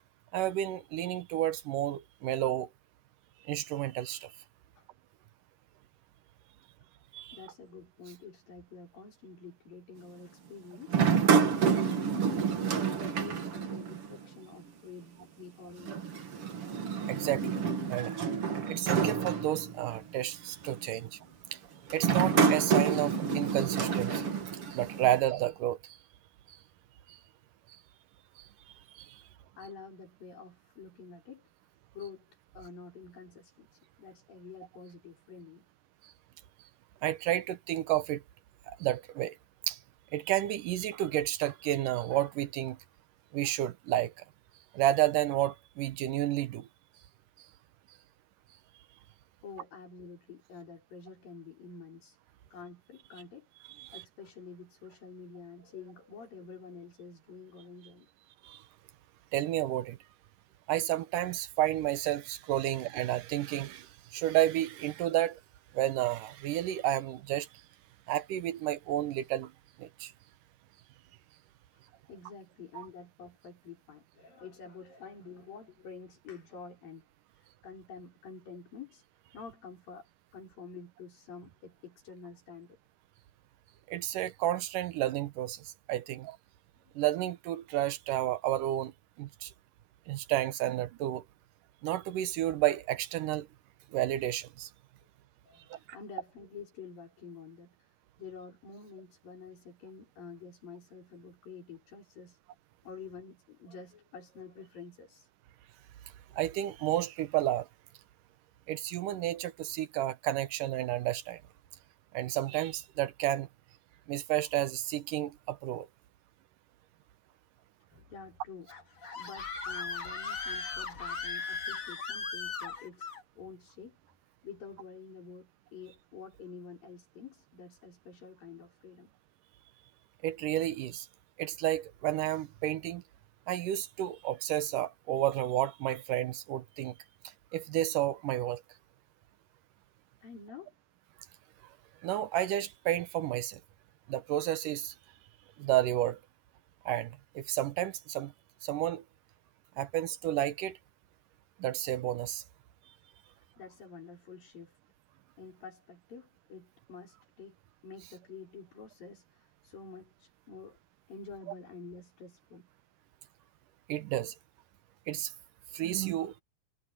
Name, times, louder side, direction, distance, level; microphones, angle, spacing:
voice 1, 0.3-2.7 3.4-4.3 7.1-7.4 17.1-17.6 17.9-18.1 18.7-21.2 21.5-21.6 21.9-24.3 24.7-26.0 26.5-26.6 27.1-27.2 28.4-28.5 28.9-29.2 36.0-36.1 37.0-38.2 38.7-39.4 39.7-39.8 40.1-42.8 43.3-44.2 44.7-46.7 53.8-54.0 58.4-58.6 59.3-60.0 60.7-65.4 65.7-67.5 68.1-69.5 69.8-70.1 83.9-86.4 87.0-88.9 89.2-89.5 90.1-91.2 91.8-93.5 93.9-94.7 106.3-107.7 108.7-111.4 112.1-113.5 114.1-115.9 130.2-131.1 131.4-133.0 133.5-137.0 137.5-138.6 142.0-143.6 144.1-144.9 145.6-146.2 146.9-148.3 148.6-149.0 149.8-150.8 151.6-152.4 163.9-164.3 165.1-165.3 165.7-166.4, right 13 dB, 75° right, 2.5 m, -31 dB
voice 2, 7.3-11.0 11.3-16.1 29.6-31.5 31.9-35.7 49.4-52.2 52.5-58.1 72.1-77.1 77.4-79.0 79.3-80.1 80.3-82.8 86.8-87.0 95.5-102.4 102.8-105.3 117.9-118.7 118.9-124.0 124.4-129.1 140.2-140.7 153.3-154.8 155.4-160.8 161.1-162.7, left 5 dB, 80° left, 7.5 m, -49 dB
sound 1, 10.9-14.3 14.5-14.6 15.8-20.0 20.6-21.0 21.9-25.2, right 6 dB, 45° right, 2.5 m, -28 dB
Screaming, 118.7-123.2, left 5 dB, 40° left, 1.3 m, -37 dB
omnidirectional pair, 4.0 m